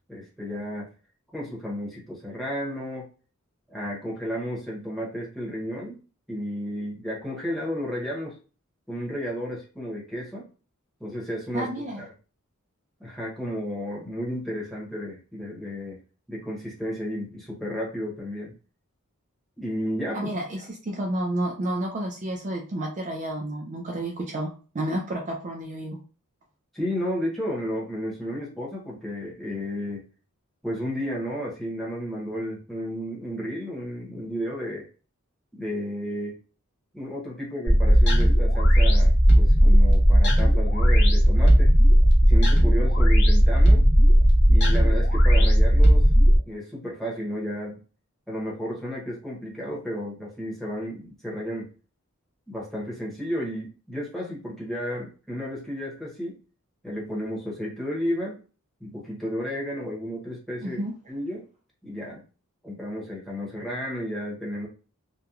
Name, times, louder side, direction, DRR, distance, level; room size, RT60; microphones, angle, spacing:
voice 1, 0.1-0.9 1.3-3.1 3.7-6.0 6.3-8.4 8.9-10.5 11.0-12.0 13.0-16.0 16.3-18.5 19.6-20.3 26.7-30.0 30.6-34.8 35.5-36.4 36.9-41.7 42.3-43.9 44.5-47.8 48.3-51.7 52.5-56.4 56.8-58.4 58.8-60.8 61.1-61.4 61.8-62.2 62.6-64.7, equal, ahead, -5 dB, 0.8 m, -32 dB
voice 2, 11.5-12.0 20.1-26.0 60.6-60.9, right 1 dB, 35° right, 1 dB, 0.4 m, -30 dB
sound 1, 37.7-46.4, equal, 55° left, 0.8 m, -16 dB
2.8 x 2.2 x 2.4 m, 0.36 s
head